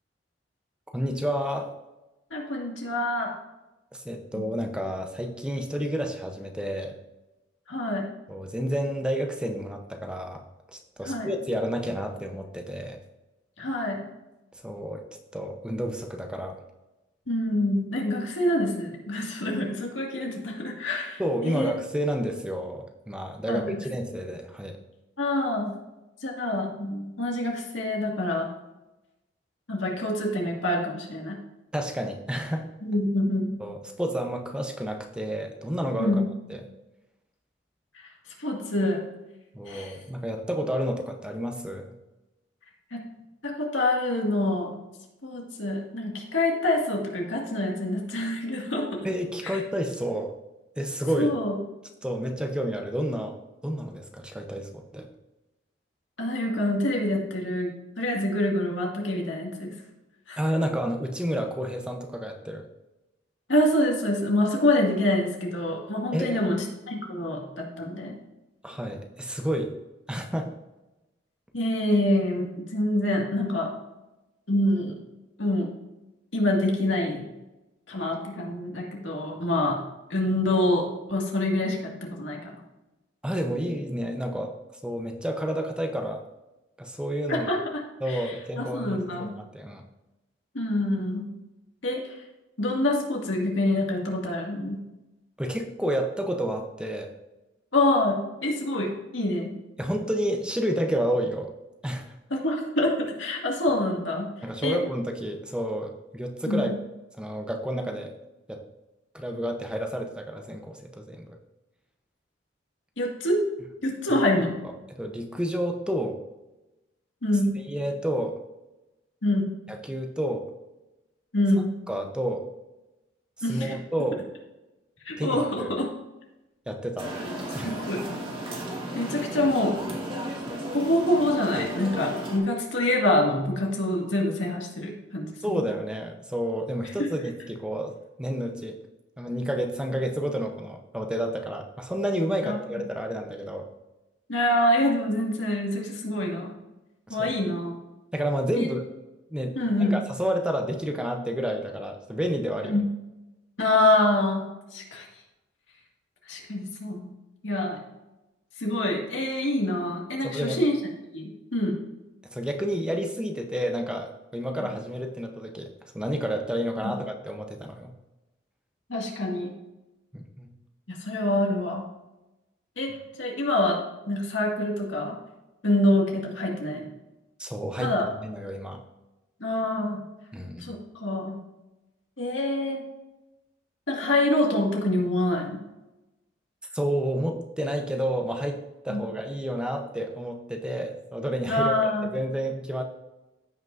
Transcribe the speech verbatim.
こんにちは。はい、こんにちは。えっと、なんか最近一人暮らし始めて、はい。全然大学生にもなったから、ちょっとスはい。ポーツやらなきゃなって思ってて、はい。そう、ちょっと運動不足だから、うん。え、学生なんですね。そうだからそこが気になっちゃった。そう、今学え生なんですよ。まあ、大学あ、学いちねん生で、はい。ああ、じゃあ、うん同じ学生だから、なんか共通点がいっぱいあるかもしれない。確かに。うんうんそうスポーツあんま詳しくなくて、どんなのがあるかなうん。うん。って。スポーツ、そうなんかやったことあるのとかってあります？やったことあるの、スポーツ、なんか器械体操とかガチのやつになっちゃうんだけど。えー、器械体操。え、すごい。そう。ちょっとめっちゃ興味ある。どんな、どんなのですか、器械体操って。あの、よくあの、テレビでやってる、とりあえずぐるぐる回っとけみたいなやつです。あー、なんかあの、内村航平さんとかがやってる。あ、そうです、そうです。まあ、そこまでできないですけど、まあ、本当にでもちっちえゃい頃だったんで。はい。えすごい。いえいえ、全然、なんか、うん、もう、今できないかなって感じだけど、まあ、運動はそれぐらいしかやったことないかな。あ、でもいいね。なんか、そう、めっちゃ体硬いから、そういうのも、そう、健あ、そう康に良さそうなんだ。だなって。うん。うん。え、どんなスポーツ逆になんかやったことあるの？これ結構やったことはあって、ああ、え、すごい、いいね。いや本当に種類だけは多いよ。あ、そうあそうなんだ。なんか小学え、校の時、そう、よっつくらい、うん。その学校の中でや、クラブがあって入らされてたから、全校生徒全部。よっつ？ よっ つも入るの？あえっと、陸上と、うん。水泳と、うん。野球と、サッうん。カーと、相撲と、テニスおやってた。めちゃくちゃもう、ほぼほぼじゃない。なんか、部活といえば、あの部活を全部制覇してる感じする。そうだよね。そう。でも一つにつきこう、年のうち、あのにかげつ、さんかげつごとのこのローテだったから、まあそんなにうまいかって言われたらあれなんだけど、いやー、いや、でも全然、めちゃくちゃすごいな。わ、いいそう。な。だからまあ全え、部、ね、なんかうんうん。誘われたらできるかなってぐらいだから、ちょっと便利ではあるよね。うん。ああ、確かに、確かにそう。いや、すごい。えー、いいな。え、なんかそう、でも、初心者に、うん。そう逆にやりすぎてて、なんか今から始めるってなった時、そう何からやったらいいのかなとかって思ってたのよ。確かに。いうんや、それはあるわ。え、じゃあ今は、なんかサークルとか、運動系とか入ってない？そう、入ってまだ、ないのよ、今。ああ、そっうん。か。ええなんか入ろうとも特に思わないの？そう思ってないけど、まあ、入った方がいいよなって思ってて、そうどれに入ろうかってああ全然決まって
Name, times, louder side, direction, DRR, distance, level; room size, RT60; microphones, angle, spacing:
voice 1, 0.9-1.7 3.9-6.9 8.3-10.4 10.7-13.0 14.6-15.0 15.3-16.6 21.2-24.8 31.7-32.7 33.6-36.1 36.5-36.6 39.5-41.9 49.0-50.3 50.8-51.3 52.0-53.4 53.6-55.1 60.4-62.6 66.1-66.6 68.6-69.7 70.1-70.5 83.2-84.5 84.8-86.2 86.8-87.5 88.0-89.8 95.4-97.1 99.8-101.5 101.8-102.1 104.4-106.7 107.2-108.1 108.5-108.6 109.1-111.4 115.0-116.2 117.7-118.4 119.7-120.5 121.9-122.4 123.5-124.2 125.2-125.7 126.7-127.1 127.5-127.7 135.4-137.9 138.2-138.8 139.2-143.7 147.1-147.3 148.1-148.8 149.3-149.6 149.9-152.8 160.2-160.6 162.3-167.9 170.1-170.5 177.4-177.9 178.2-178.8 180.3-180.7 186.7-188.6 188.8-192.8, equal, 5° right, 3 dB, 0.8 m, -30 dB
voice 2, 2.3-3.3 4.3-4.4 7.7-8.0 11.0-11.3 13.6-14.0 17.3-21.7 23.5-23.8 25.2-25.7 26.2-28.5 29.7-31.4 32.8-33.6 35.9-36.3 38.0-38.1 38.4-39.0 39.7-40.0 42.9-43.0 43.4-44.7 45.2-49.1 49.5-49.6 51.2-51.6 56.2-57.7 58.0-59.7 60.3-60.4 63.5-68.2 71.5-73.7 74.5-75.0 75.4-75.7 76.3-77.3 77.9-79.8 80.1-82.6 87.3-88.3 88.6-89.3 90.5-91.3 91.8-92.1 92.6-94.8 97.7-98.2 98.4-99.5 102.3-104.3 104.6-104.8 106.5-106.7 113.0-113.4 113.8-114.5 117.2-117.5 119.2-119.5 121.3-121.7 123.4-123.8 125.1-125.9 127.6-128.0 128.9-129.8 130.7-135.6 137.0-137.1 142.4-142.6 144.3-146.5 147.1-147.7 148.6-148.7 149.6-150.0 152.6-152.8 153.6-154.5 154.7-155.0 156.3-157.1 157.4-157.8 158.6-160.8 161.1-161.8 164.6-164.7 166.8-166.9 168.9-169.5 170.9-171.8 172.8-173.8 174.1-175.2 175.6-176.9 177.8-178.1 179.4-180.0 180.6-181.4 182.2-182.8 183.9-185.6 188.9-189.0 191.5-192.1, left 1 dB, 85° left, -1 dB, 2.1 m, -26 dB
sound 1, 127.0-132.4, right 1 dB, 30° right, 1.7 m, -34 dB
15.0 x 5.9 x 2.6 m, 1.0 s
head